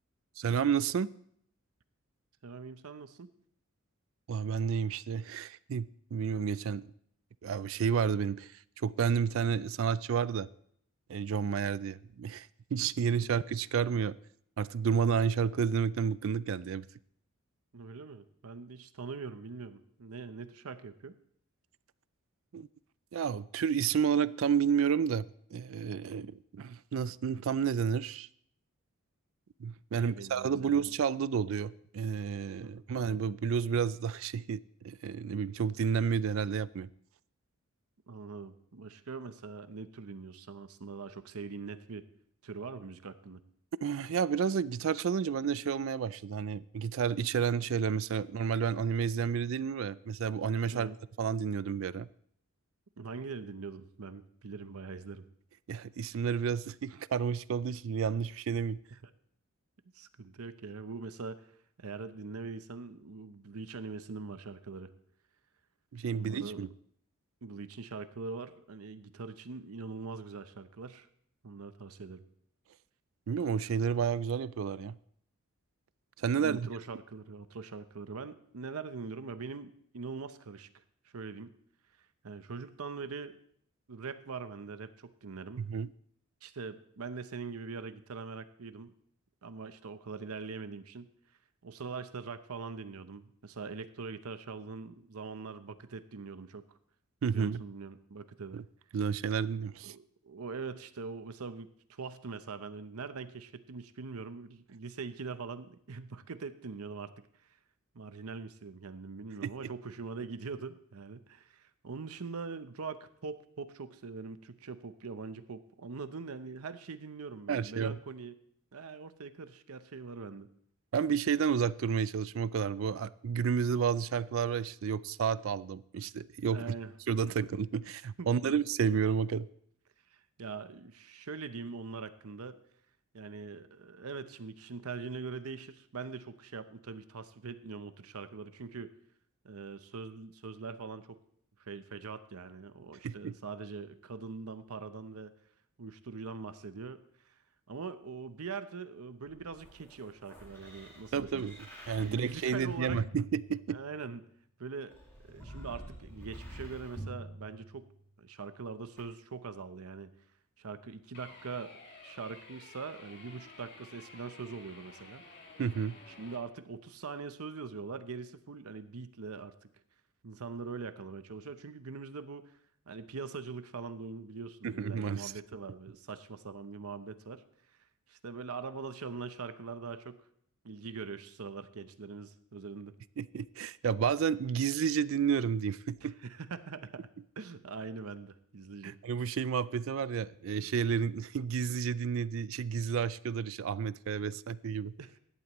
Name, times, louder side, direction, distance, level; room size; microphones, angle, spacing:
voice 1, 0.4-1.1 4.3-6.9 7.4-8.5 8.8-10.5 11.1-14.2 14.6-16.9 22.5-22.7 23.1-28.3 29.6-36.9 43.8-50.9 51.2-52.1 55.7-58.8 65.9-66.7 73.3-75.0 76.2-76.7 85.6-85.9 97.2-97.6 98.5-98.6 98.9-99.9 117.5-118.0 120.9-126.7 127.1-129.5 143.0-143.4 151.1-151.6 151.9-153.8 165.6-166.0 174.6-175.3 183.2-186.2 188.8-194.9, right 7 dB, 65° right, 0.4 m, -31 dB
voice 2, 2.4-3.3 13.0-13.3 17.7-21.1 29.9-30.8 32.6-32.8 38.1-42.1 42.4-43.4 50.7-51.0 53.0-55.2 59.0-59.1 59.9-61.5 61.8-64.9 66.1-66.7 67.4-71.1 71.4-72.2 76.4-80.7 81.0-81.5 82.2-83.4 83.9-85.7 86.4-88.9 89.4-91.1 91.6-96.7 97.3-98.6 99.8-107.1 107.9-118.3 118.7-120.5 126.5-126.9 127.2-127.3 128.2-128.6 130.1-132.6 133.1-138.9 139.4-141.2 141.6-145.3 145.8-147.3 147.7-151.5 152.0-153.0 153.7-154.2 154.6-155.0 155.3-157.9 158.2-160.1 160.6-165.2 166.1-169.7 170.2-172.5 172.9-177.4 178.1-180.2 180.6-183.0 186.0-187.1 187.4-189.0 195.0-195.2, right 4 dB, 85° right, 0.7 m, -42 dB
sound 1, 149.3-154.2 154.9-158.2 159.0-159.1, right 1 dB, 10° left, 2.3 m, -47 dB
sound 2, 161.1-166.4, left 3 dB, 50° left, 2.2 m, -53 dB
16.5 x 11.5 x 3.0 m
head